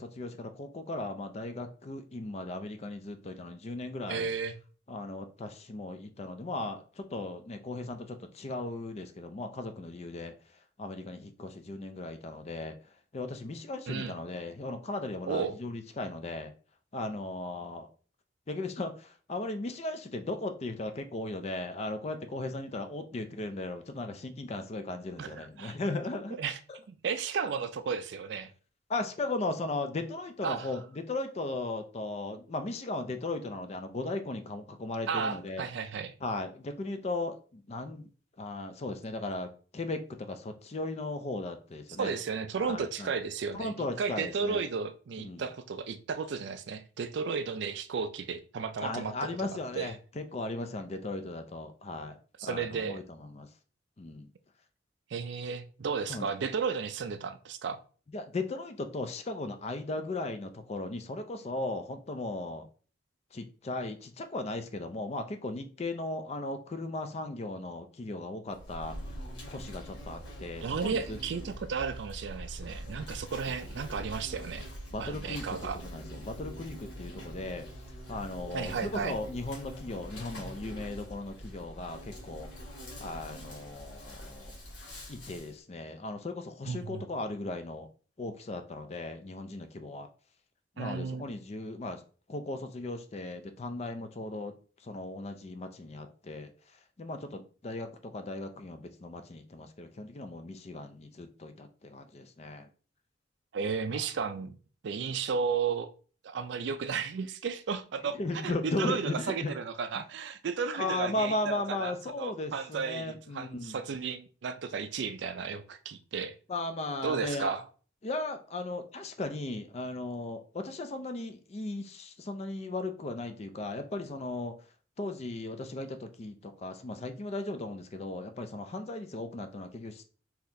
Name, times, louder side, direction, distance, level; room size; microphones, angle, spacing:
voice 1, 0.0-4.3 4.9-10.3 10.8-12.7 13.1-16.5 16.9-17.9 18.5-26.4 26.7-26.8 28.9-35.6 36.2-38.1 38.4-42.2 42.6-43.1 43.5-44.6 45.2-45.4 48.8-53.5 54.0-54.3 56.1-56.3 58.1-62.7 63.3-69.2 69.5-71.2 74.9-75.6 75.8-77.6 78.1-84.5 85.1-87.9 88.2-90.1 90.8-92.0 92.3-94.5 94.8-96.5 97.0-102.7 103.9-104.1 108.1-109.5 110.7-113.8 116.5-117.5 118.0-124.6 125.0-130.1, left 2 dB, 35° left, 0.4 m, -37 dB
voice 2, 4.1-4.6 13.9-14.1 15.3-15.5 25.2-25.8 26.4-26.6 26.9-28.5 30.4-30.7 35.1-36.1 42.0-49.1 49.5-49.9 52.4-53.0 55.1-57.8 70.6-74.7 75.0-75.8 78.5-79.2 86.7-87.1 90.8-91.3 103.5-104.6 104.8-105.9 106.2-116.3 117.0-117.6, right 5 dB, 65° right, 0.4 m, -34 dB
Insect, 68.5-85.5, equal, 65° left, 1.6 m, -44 dB
3.9 x 2.9 x 2.6 m
head